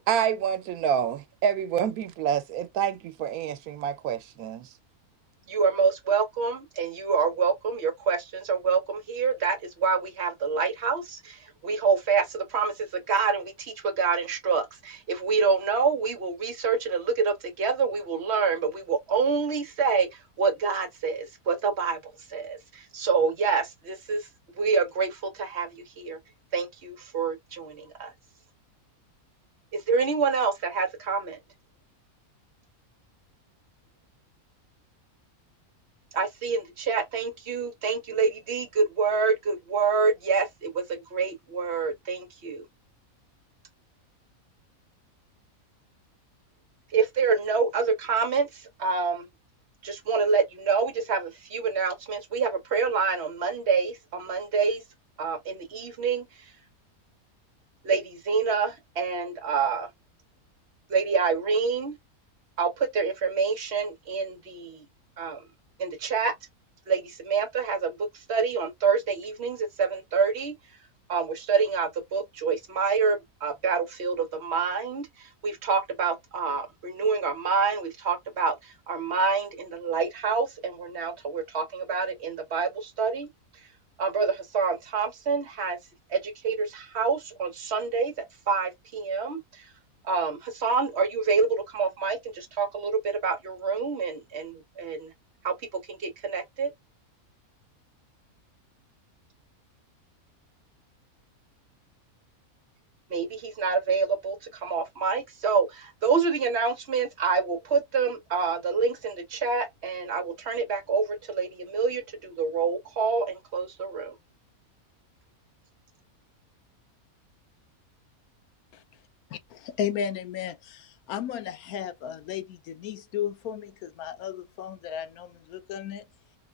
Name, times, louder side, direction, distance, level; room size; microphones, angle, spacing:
voice 1, 0.0-4.7, right 8 dB, 85° right, 1.1 m, -27 dB
voice 2, 5.5-11.4 11.6-12.7 13.1-20.1 20.4-22.0 22.3-24.2 24.6-25.7 26.0-26.2 26.5-28.1 29.7-31.4 36.1-42.6 46.9-48.5 48.8-49.2 49.8-54.8 55.2-56.2 57.8-59.9 60.9-61.9 62.6-64.8 65.2-65.4 65.8-66.3 66.9-67.9 68.3-70.5 71.1-75.1 75.4-78.5 78.9-83.3 84.0-85.8 86.1-89.4 90.0-95.1 95.4-95.5 95.9-96.7 103.1-104.4 104.6-114.1, right 5 dB, 55° right, 1.0 m, -27 dB
voice 3, 119.3-126.1, left 9 dB, 85° left, 1.1 m, -34 dB
4.3 x 2.3 x 2.2 m
omnidirectional pair, 1.5 m